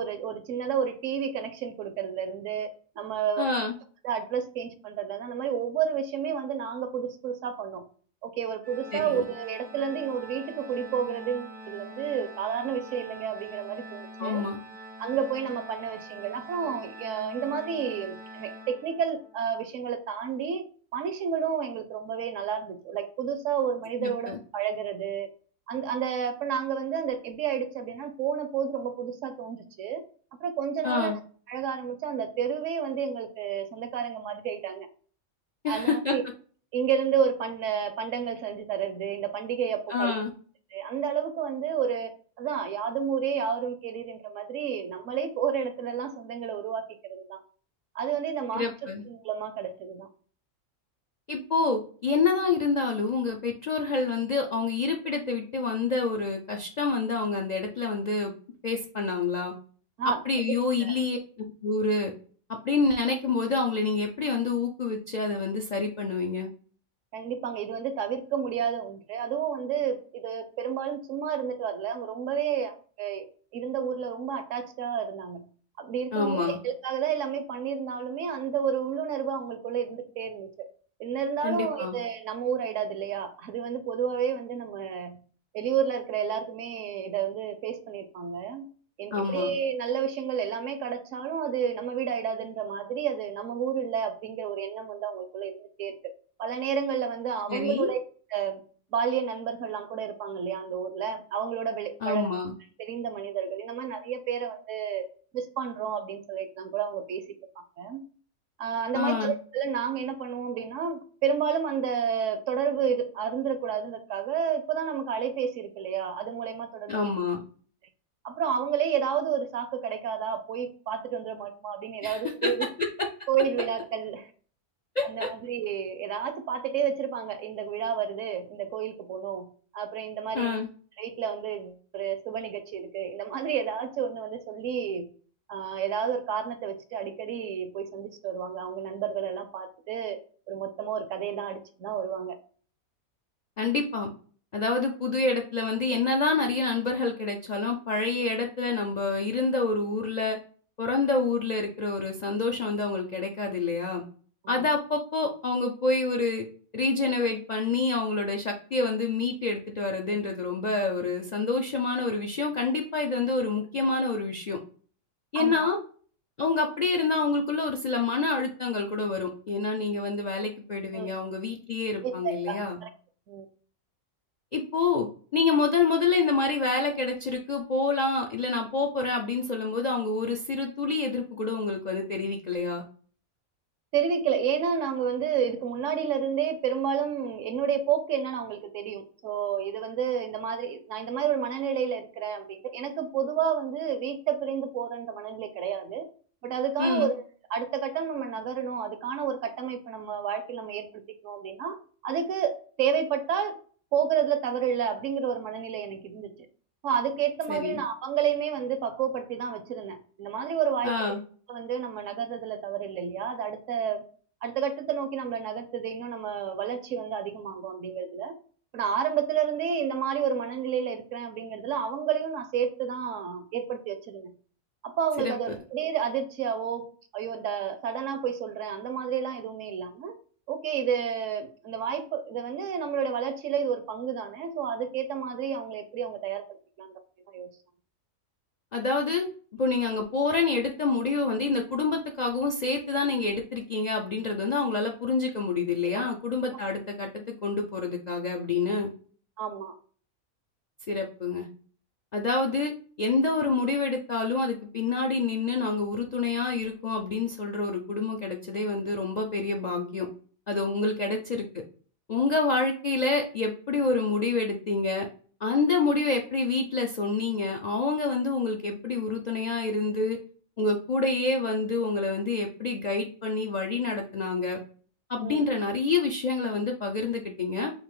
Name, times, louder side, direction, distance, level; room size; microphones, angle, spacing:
voice 1, 0.0-2.7 3.0-3.5 4.0-7.8 8.2-14.4 15.0-20.7 20.9-25.3 25.7-30.0 30.4-31.2 31.5-34.9 35.7-36.2 36.7-40.2 40.7-42.1 42.4-47.4 47.9-50.1 60.0-60.2 60.5-60.9 67.1-75.5 75.8-80.7 81.0-85.2 85.5-88.6 89.0-96.1 96.4-98.0 98.3-98.6 98.9-102.3 102.8-105.1 105.3-107.2 107.6-108.0 108.6-117.0 118.2-122.7 123.3-124.3 125.0-129.5 129.7-130.6 131.0-135.1 135.5-140.2 140.5-142.4 154.4-154.7 165.3-165.7 170.4-170.5 170.9-171.1 172.0-172.9 173.3-173.5 183.9-196.1 196.4-197.2 197.5-201.8 202.0-203.6 203.9-206.3 206.8-211.2 211.5-214.0 214.4-218.4 218.7-224.3 224.8-230.1 230.5-236.9 237.3-237.5 245.8-246.1 246.5-246.6 249.4-249.8 275.2-275.4, right 8 dB, 65° right, 0.9 m, -30 dB
voice 2, 3.4-3.7 8.9-9.2 14.2-14.6 24.0-24.4 30.8-31.2 35.6-36.1 39.9-40.3 48.5-49.0 51.3-58.3 58.6-59.5 60.0-62.1 62.6-66.5 76.1-76.6 81.4-81.9 89.1-89.5 97.5-97.9 102.0-102.5 108.9-109.3 116.9-117.4 122.0-122.5 125.0-125.3 130.3-130.7 143.6-144.1 144.5-150.4 150.8-154.0 154.5-156.5 156.7-164.6 165.3-165.8 166.4-172.8 174.5-175.1 175.3-182.8 196.8-197.1 207.5-207.8 210.8-211.2 225.2-225.3 238.7-239.3 239.5-248.9 250.9-251.5 252.1-252.7 253.0-260.1 260.5-261.5 262.1-265.1 265.4-270.2 270.6-274.6 275.1-277.7, left 4 dB, 60° left, 0.4 m, -27 dB
Organ, 8.6-19.4, right 1 dB, 10° right, 0.4 m, -45 dB
5.4 x 2.5 x 3.7 m
omnidirectional pair, 1.5 m